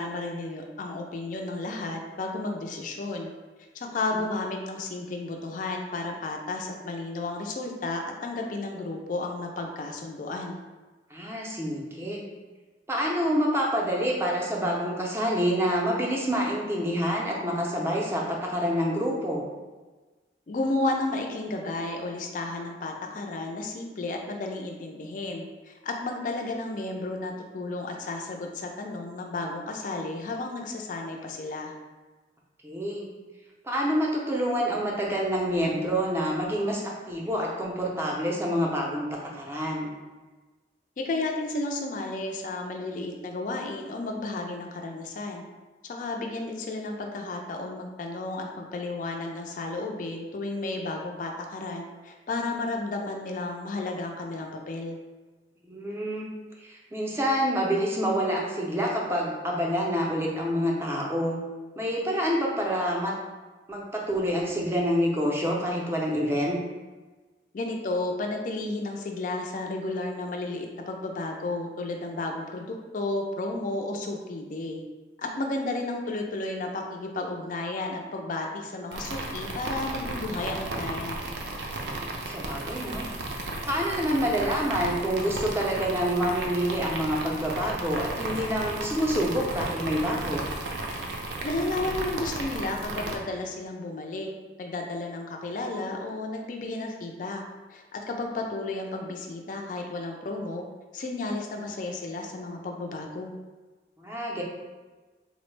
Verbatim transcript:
Marinig ang opinyon ng lahat bago magdesisyon. Tsaka gumamit ng simpleng botohan para patas at malinaw ang resulta at tanggapin ng grupo ang napagkasunduan. Ah, sige. Paano mapapadali para sa bagong kasali na mabilis maintindihan at makasabay sa patakaran ng grupo? Gumawa ng maikling gabay o listahan ng patakaran na simple at madaling intindihin. At magtalaga ng miyembro na tutulong at sasagot sa tanong ng bagong kasali habang nagsasanay pa sila. Okay. Paano matutulungan ang matagal ng miyembro na maging mas aktibo at komportable sa mga bagong patakaran? Hikayatin silang sumali sa maliliit na gawain o magbahagi ng karanasan. Tsaka bigyan din sila ng pagkakataong magtanong at magpaliwanag ng saloobin tuwing may bagong patakaran para maramdaman nilang mahalaga ang kanilang papel. Hmm, minsan mabilis mawala ang sigla kapag abala na ulit ang mga tao. May paraan ba para mat- magpatuloy ang sigla ng negosyo kahit walang event? Ganito, panatilihin ang sigla sa regular na maliliit na pagbabago tulad ng bagong produkto, promo o suki day. At maganda rin ang tuloy-tuloy na pakikipag-ugnayan at pagbati sa mga suki para maging buhay ang ugnayan. Sabagay, no? Paano naman malalaman kung gusto talaga ng mamimili ang mga pagbabago at hindi lang sumusubok dahil may bago? Nalalaman mo gusto nila kapag madalas silang bumalik, nagdadala ng kakilala o nagbibigay ng feedback. At kapag patuloy ang pagbisita kahit walang promo, sinyalis na masaya sila sa mga pagbabago. Ah,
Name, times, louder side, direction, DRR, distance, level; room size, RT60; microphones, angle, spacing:
voice 1, 0.0-3.3 3.7-10.6 20.5-31.7 41.0-45.4 45.8-55.0 67.5-74.8 75.2-81.2 91.4-94.3 94.6-97.4 97.7-100.7 100.9-103.3, left 2 dB, 45° left, 2 dB, 0.3 m, -33 dB
voice 2, 11.1-12.2 12.9-19.5 32.6-33.1 33.6-39.1 39.3-39.9 55.7-56.2 56.6-61.4 61.8-63.2 63.7-66.6 82.3-90.4 104.0-104.4, equal, 15° right, -2 dB, 0.4 m, -27 dB
sound 1, 78.9-93.2, right 2 dB, 75° right, 0.5 m, -34 dB
3.6 x 2.0 x 3.1 m, 1.3 s
head